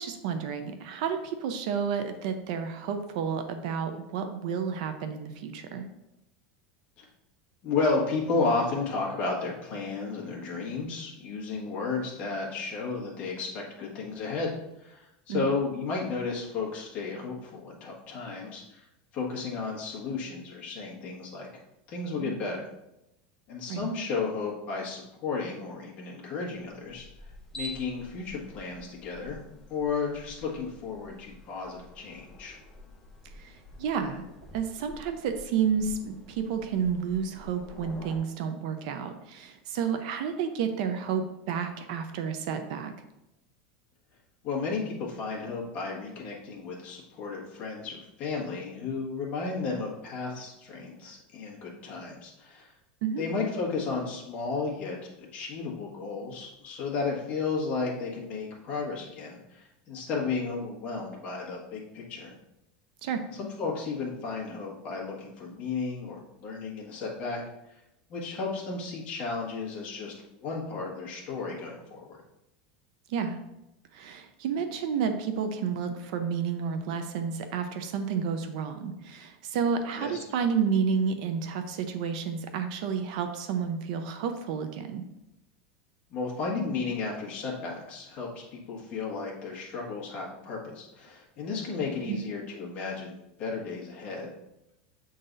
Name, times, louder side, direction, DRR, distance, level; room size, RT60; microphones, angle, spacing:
voice 1, 0.0-5.9 15.3-15.4 22.2-22.4 23.7-23.9 33.4-34.2 34.5-42.9 53.0-53.2 63.0-63.2 73.1-73.4 73.9-85.0 92.1-92.2, right 6 dB, 55° right, 7 dB, 0.6 m, -31 dB
voice 2, 7.6-14.5 14.8-18.8 19.1-21.5 21.9-22.7 23.5-27.1 27.5-29.4 29.7-32.5 44.4-52.7 53.2-62.4 63.3-67.4 68.1-70.1 70.4-72.0 79.9-80.2 86.1-94.3, left 4 dB, 30° left, -3 dB, 1.5 m, -33 dB
Air Conditioner On Off A, 26.8-38.2, left 1 dB, 5° left, 0.7 m, -48 dB
7.6 x 3.9 x 3.9 m, 0.89 s
supercardioid pair, 180°, 5 cm